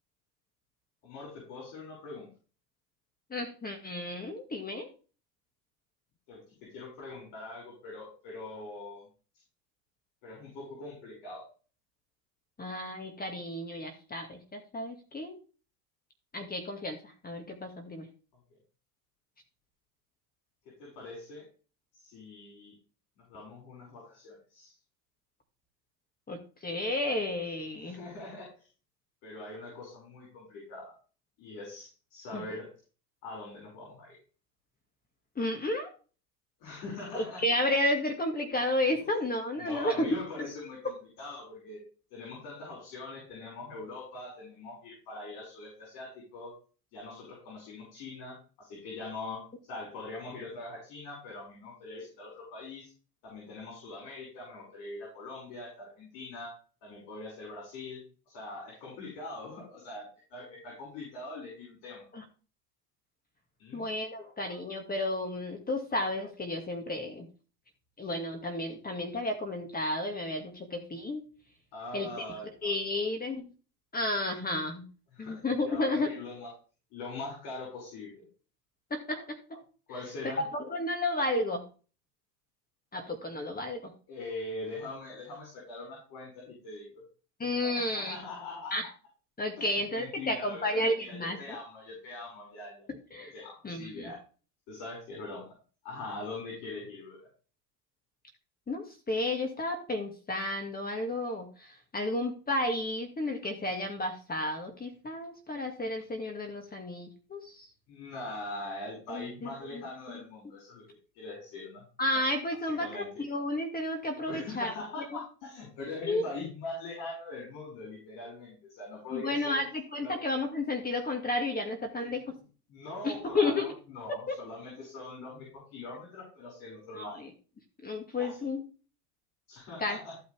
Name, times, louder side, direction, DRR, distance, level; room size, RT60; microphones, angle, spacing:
voice 1, 1.0-2.3 6.3-9.1 10.2-11.4 20.7-21.4 21.9-22.7 23.3-24.7 27.7-28.7 29.2-30.9 31.4-32.7 33.2-34.2 36.6-37.4 39.6-41.8 42.1-46.5 46.9-49.4 49.7-52.9 53.2-62.1 63.6-63.8 71.7-72.8 75.2-76.5 76.9-78.3 79.9-80.4 84.1-87.0 87.7-88.8 89.6-92.9 93.3-94.2 94.7-95.5 95.8-97.2 107.9-110.8 111.1-111.8 112.8-113.1 114.3-119.6 120.0-120.2 122.0-122.1 122.7-127.2 128.2-128.3 129.5-130.1, left 2 dB, 60° left, -2 dB, 6.1 m, -42 dB
voice 2, 3.3-4.9 12.6-15.4 16.3-18.1 26.3-28.0 32.3-32.5 35.4-35.9 37.1-40.1 62.1-62.2 63.7-67.3 68.0-71.2 71.9-72.1 72.6-73.5 73.9-74.9 75.2-76.1 78.9-79.6 80.2-80.3 80.6-81.6 82.9-83.9 87.4-88.2 88.7-88.9 89.4-91.6 93.1-93.3 93.6-94.1 98.7-107.7 109.1-110.2 112.0-114.7 115.1-115.2 116.0-116.3 119.1-122.3 123.0-123.7 124.3-124.4 126.9-127.3 127.8-128.6 129.8-130.0, left 1 dB, 20° left, 4 dB, 2.0 m, -32 dB
14.5 x 5.4 x 3.5 m, 0.36 s
hypercardioid pair, 100°, 48 cm